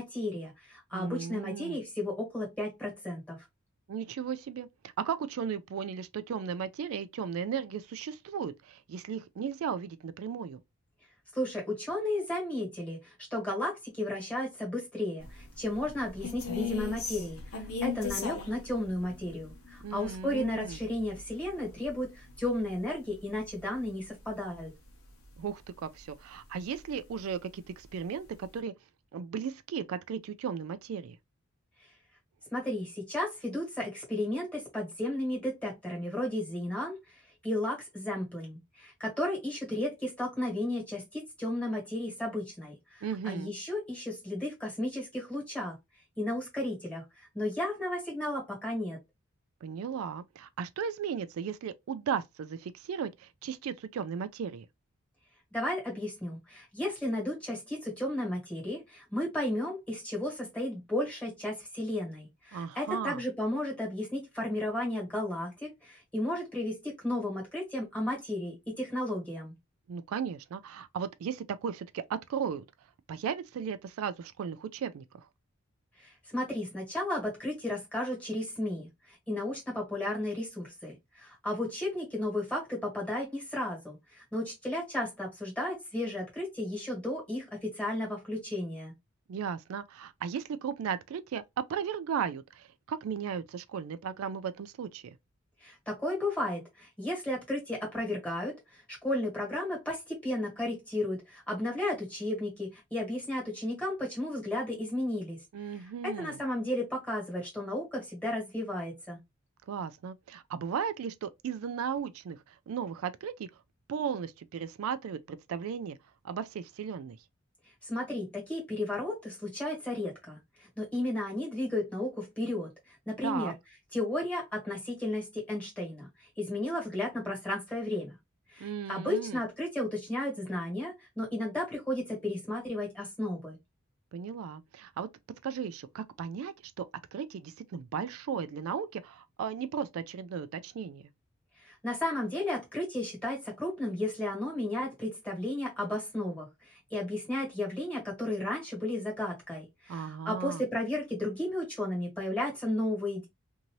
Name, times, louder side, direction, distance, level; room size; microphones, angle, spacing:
voice 1, 0.0-3.4 11.3-24.7 32.5-37.0 37.4-45.7 46.2-49.0 55.5-69.5 76.0-88.9 95.6-105.4 106.0-109.2 117.8-123.5 123.9-128.1 128.5-133.6 141.6-153.3, left 1 dB, 5° left, 1.5 m, -34 dB
voice 2, 0.9-1.8 3.9-10.6 19.8-20.8 25.4-28.7 29.1-31.2 43.0-43.5 49.6-54.7 62.5-63.2 69.9-72.7 73.1-75.3 89.3-95.2 105.5-106.4 109.7-113.6 113.9-116.0 116.2-117.2 123.2-123.5 128.6-129.4 134.1-135.1 135.4-141.1 149.9-150.6, right 7 dB, 85° right, 0.3 m, -36 dB
roomtone-classroom, 15.2-25.6 26.0-26.1 26.6-27.3 27.7-27.8 28.2-28.6, left 5 dB, 80° left, 0.9 m, -40 dB
2.7 x 2.6 x 2.9 m
head